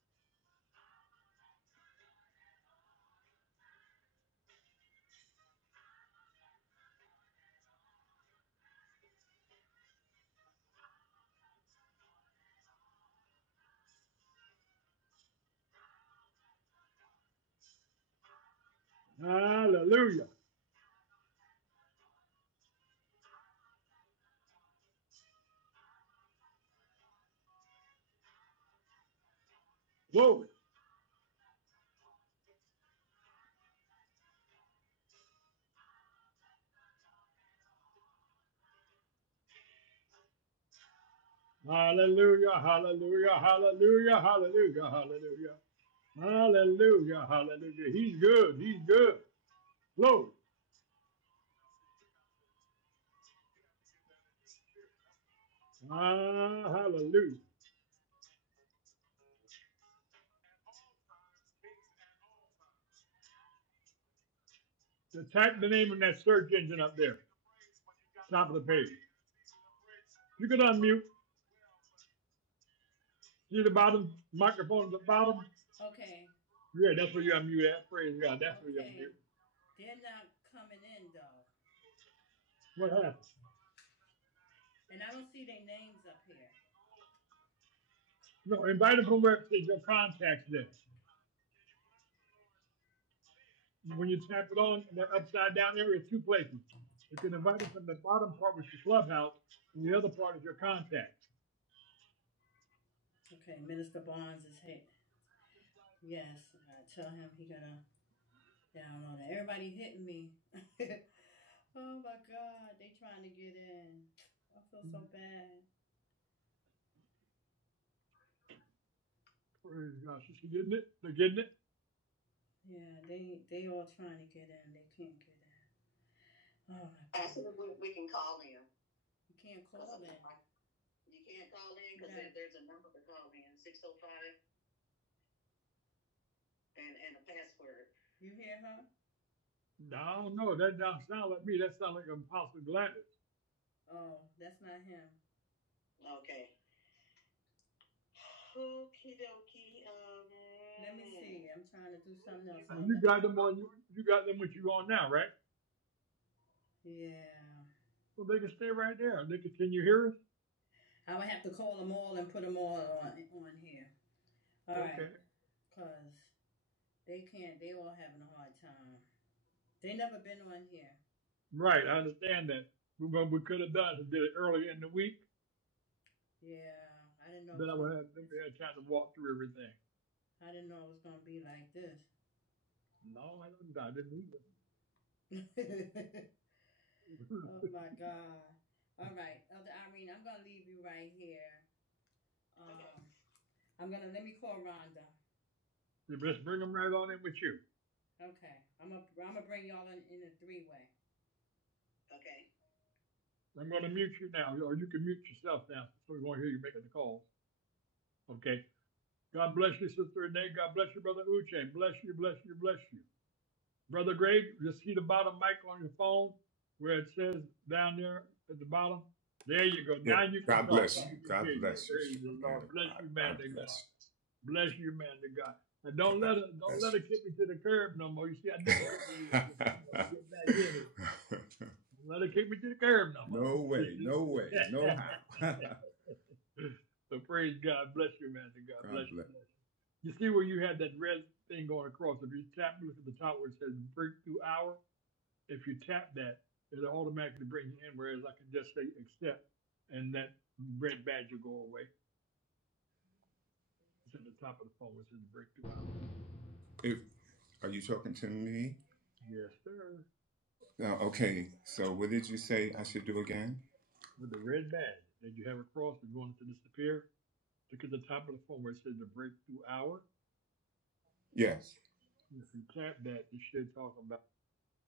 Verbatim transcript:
Hallelujah. Glory. Hallelujah, hallelujah, hallelujah, hallelujah, hallelujah. Hallelujah, hallelujah. He's good, he's good. Glory. Ah, hallelujah. So type the name in that search engine up there. Top of the page. You can unmute. See the bottom microphone at the bottom? Okay. Yeah, that's where you unmute at. Praise God. That's where okay. you unmute. They're not coming in though. What happened? And I don't see their names up here. No, invite them from where it says your contacts there. When you tap it on the upside down area, two places. You can invite them from the bottom part, which is your clubhouse, and the other part is your contact. Okay, Minister Barnes is hit. Yes, I tell him he gotta download it. Everybody hitting me. Oh my God, they trying to get in. I feel so bad. Praise God. Is she getting it? They're getting it? Yeah, they they all trying to get in. They can't get in. Oh, ask them if we can call in. You can't call in. You can't call in because yeah. there's a number to call in, six oh five, and, and a password. You hear her? No, no, that don't sound like me. That sounds like Apostle Gladys. Oh, that's not him. Okay. Okie dokie. Um, Let me see. I'm trying to do something else. And you got them on. You, you got them with you on now, right? Yeah. Well, they can stay right there. They can. Can you hear us? I would have to call them all and put them all on on here. All okay. right. Cause they can't. They all having a hard time. They never been on here. Right. I understand that. But we could have done it. Did it earlier in the week. Yeah. I didn't know. Then I would have had time to walk through everything. I didn't know it was going to be like this. No, I didn't. I didn't either. Oh my God! All right, Elder Irene, I'm going to leave you right here. Um, okay. I'm gonna let me call Rhonda. You just bring them right on in with you. Okay, I'm gonna I'm gonna bring y'all in, in a three way. Okay. I'm going to mute you now, or you can mute yourself now, so we won't hear you making the calls. Okay. God bless you, Sister Renee. God bless you, Brother Uche. Bless you, bless you, bless you. Brother Greg, just see the bottom mic on your phone where it says down there at the bottom. There you go. Yeah. Now you can God talk. Bless you. you God bless you. you. God bless you, man to God. Bless you, man to God. And don't let her, don't bless let her kick me to the curb no more. You see, I do get back in. Let her kick me to the curb no more. No way, no way, no how. So praise God. Bless you, man to God. God bless, bless you. Bless you. You see where you had that red thing going across. If you tap, look at the top where it says breakthrough hour. If you tap that, it'll automatically bring you in, whereas I can just say accept, and that red badge will go away. It's at the top of the phone where it says breakthrough hour. If, are you talking to me? Yes, sir. Oh, okay, so what did you say I should do again? With the red badge that you have across, it's going to disappear. Look at the top of the phone where it says the breakthrough hour. Yes. If you tap that, it should talk about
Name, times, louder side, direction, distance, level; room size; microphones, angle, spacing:
voice 1, 19.2-20.3 30.1-30.5 41.6-45.6 46.2-49.2 50.0-50.3 55.8-57.4 65.1-67.1 68.2-69.0 70.4-71.0 73.5-75.4 76.7-79.1 82.8-83.1 88.5-90.7 93.8-96.5 97.2-97.6 98.1-99.3 99.7-101.1 114.8-115.0 119.6-121.5 139.8-143.0 152.7-155.3 158.2-160.1 165.0-165.1 171.5-172.6 173.0-175.1 177.5-179.7 183.0-184.3 187.3-187.5 196.1-197.6 203.6-205.2 205.4-207.2 208.3-208.6 209.3-212.8 213.9-216.3 216.8-218.2 218.5-219.0 219.5-220.4 220.7-220.8 221.4-223.8 224.4-225.5 225.8-228.7 230.4-230.7 232.0-233.4 233.8-234.1 234.5-235.2 236.6-236.7 237.1-239.1 240.0-241.2 241.5-244.8 245.5-246.3 246.7-248.9 249.2-249.4 249.9-250.3 250.6-251.9 254.2-254.5 254.8-255.8 259.3-260.0 264.2-265.0 265.2-267.0 267.8-270.0 272.3-274.2, right 6 dB, 75° right, 0.5 m, -32 dB
voice 2, 75.8-76.3 78.5-79.2 79.8-81.4 83.8-83.9 84.9-86.5 94.3-94.5 96.7-96.8 97.2-97.3 97.6-97.8 99.8-99.9 103.3-105.0 105.4-105.7 106.0-107.8 108.7-115.6 118.5-118.6 122.6-125.6 126.2-128.7 129.4-130.4 131.1-134.3 136.8-137.9 138.2-138.9 143.9-145.2 146.0-146.5 146.9-147.1 148.1-153.0 156.8-157.7 160.7-163.9 164.7-165.1 165.7-166.3 167.1-169.1 169.8-171.0 176.4-177.9 180.4-182.0 185.3-186.3 186.6-186.8 187.4-188.6 189.0-191.6 192.6-193.2 193.8-195.1 196.2-196.3 198.2-200.9 202.1-202.5, left 2 dB, 55° left, 1.6 m, -48 dB
voice 3, 220.5-223.8 226.0-226.1 226.7-226.9 228.7-230.1 230.5-231.7 233.3-235.8 238.8-239.2 256.8-257.0 257.6-258.7 260.8-263.6 264.0-264.1 271.3-271.7, right 3 dB, 45° right, 0.8 m, -36 dB
sound 1, 255.6-257.6, equal, 30° left, 1.2 m, -48 dB
7.2 x 4.2 x 4.0 m
head